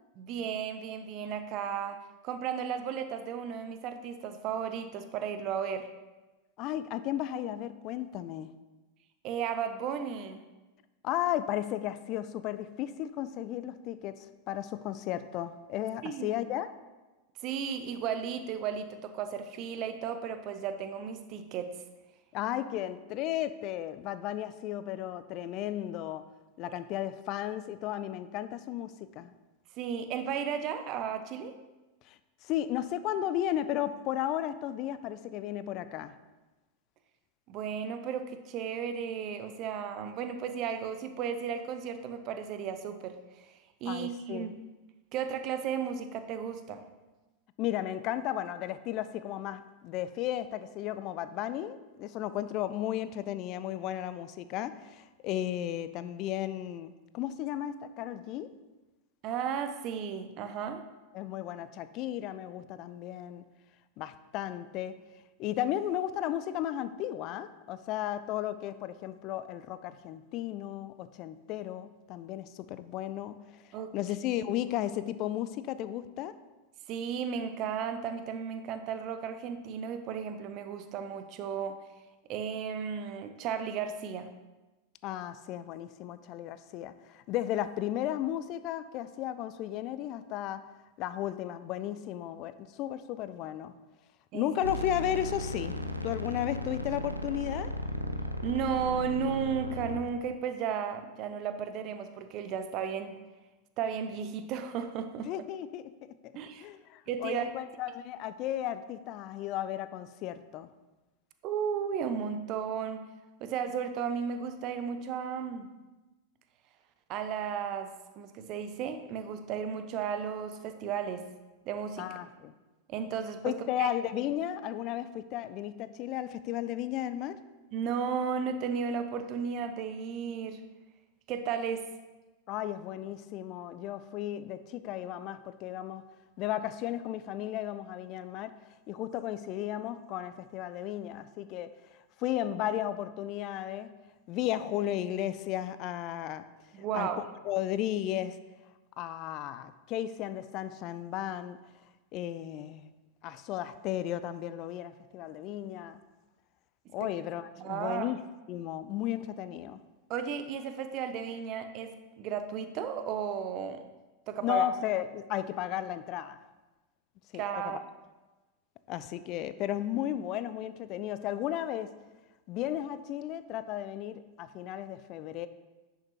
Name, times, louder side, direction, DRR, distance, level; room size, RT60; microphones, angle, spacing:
voice 1, 0.2-2.0 2.2-5.9 9.2-10.4 16.0-16.3 17.4-21.7 26.7-26.8 29.8-31.5 37.5-43.2 43.5-44.5 45.1-46.8 59.2-60.8 73.7-73.9 76.9-81.8 82.3-84.3 94.3-94.5 98.4-103.2 103.8-105.3 106.3-106.7 107.1-107.5 111.4-113.0 113.4-115.7 117.1-117.9 118.2-121.2 121.7-122.1 122.9-123.5 123.8-123.9 127.7-130.6 131.3-131.8 146.7-147.2 157.6-158.1 160.1-163.8 164.3-164.7 167.3-167.9, right 7 dB, 40° right, 9 dB, 0.6 m, -34 dB
voice 2, 6.6-8.5 11.0-16.7 22.3-26.2 26.6-29.3 32.1-36.1 43.9-44.5 47.6-58.5 61.1-63.4 64.0-64.9 65.4-76.3 85.0-90.6 91.0-93.7 94.3-95.8 96.0-97.7 105.2-105.9 106.6-110.7 122.0-122.5 123.4-127.4 132.5-136.0 136.4-138.5 138.9-141.7 142.2-143.9 144.3-146.4 146.9-148.4 149.0-151.6 152.1-152.9 153.2-156.0 156.9-158.2 158.5-159.8 164.4-166.4 167.3-167.8 168.9-171.9 172.5-175.5, left 12 dB, 40° left, 13 dB, 0.4 m, -34 dB
sound 1, 94.6-100.0, left 1 dB, 90° right, 0.5 m, -36 dB
10.0 x 5.7 x 3.0 m, 1.1 s
figure-of-eight pair, 90°, 0 cm